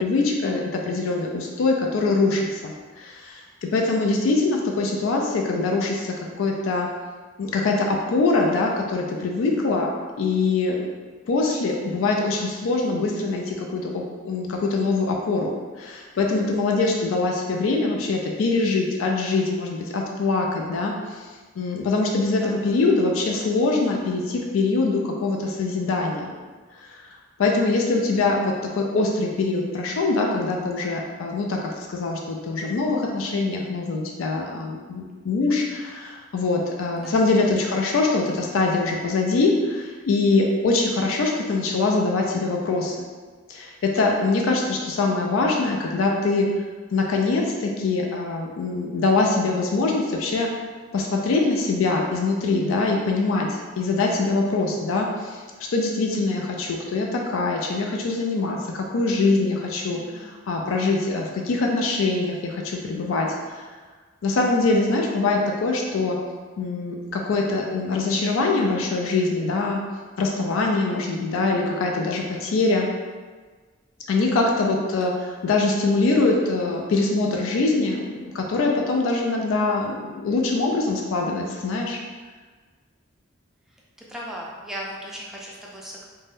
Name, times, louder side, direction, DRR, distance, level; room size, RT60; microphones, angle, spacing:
voice 1, 0.0-6.9 7.4-10.8 11.3-15.5 15.8-21.2 21.6-26.3 26.8-27.0 27.4-43.0 43.5-46.5 46.9-50.5 50.9-55.4 55.7-63.3 63.5-63.6 64.2-66.2 66.6-69.8 70.2-72.9 74.1-82.0, left 3 dB, 80° left, 0 dB, 0.4 m, -23 dB
voice 2, 59.9-60.3 75.0-75.1 84.1-86.1, equal, ahead, -4 dB, 0.4 m, -37 dB
2.6 x 2.2 x 3.4 m, 1.4 s
head